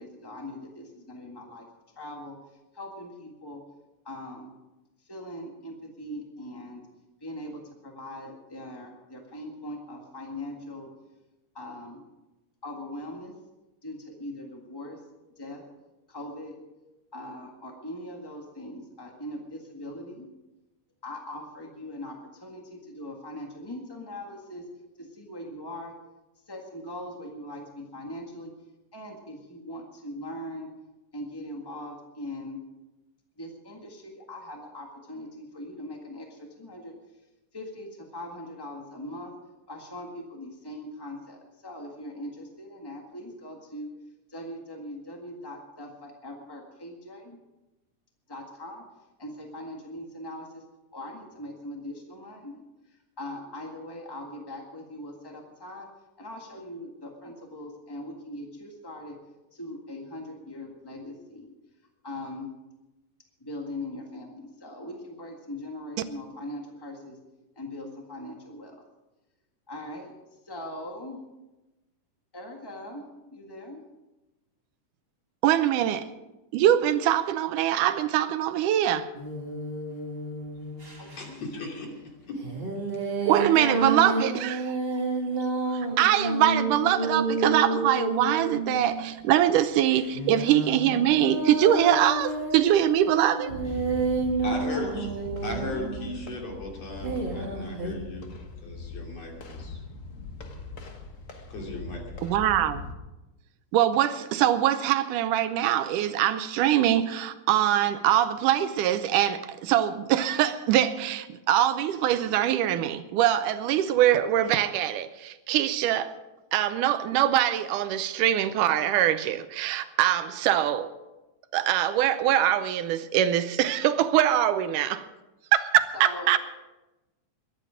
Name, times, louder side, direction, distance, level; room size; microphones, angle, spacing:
voice 1, 0.0-1.7 1.9-2.4 2.7-3.6 4.0-4.5 5.1-6.9 7.2-10.9 11.5-12.1 12.6-13.4 13.8-15.0 15.4-15.6 16.1-16.7 17.1-20.3 21.0-24.7 25.0-25.9 26.5-28.5 28.9-30.7 31.1-32.6 33.4-37.0 37.5-39.3 39.7-43.9 44.3-47.4 48.3-48.9 49.2-50.6 50.9-52.6 53.2-55.9 56.2-59.2 59.5-61.5 62.0-62.5 63.4-67.2 67.6-68.8 69.7-70.1 70.4-71.2 72.3-73.0 73.3-73.8 81.0-81.4 85.8-85.9 94.6-95.8 125.9-126.4, left 1 dB, 15° left, 0.7 m, -40 dB
voice 2, 75.4-76.1 76.5-79.1 83.2-84.8 85.7-93.5 102.2-102.8 103.7-116.1 116.5-120.9 121.5-125.1 125.5-126.4, right 11 dB, 80° right, 2.2 m, -23 dB
sound 1, 79.1-81.2 82.4-89.2 89.9-96.3 97.0-98.0, right 2 dB, 20° right, 2.4 m, -30 dB
voice 3, 81.2-82.4 93.7-93.8 94.4-95.1 95.4-98.3 98.6-99.8 101.5-102.0, left 2 dB, 55° left, 3.9 m, -37 dB
sound 2, 93.5-102.9, left 3 dB, 70° left, 0.7 m, -40 dB
22.0 x 10.0 x 5.1 m
omnidirectional pair, 3.7 m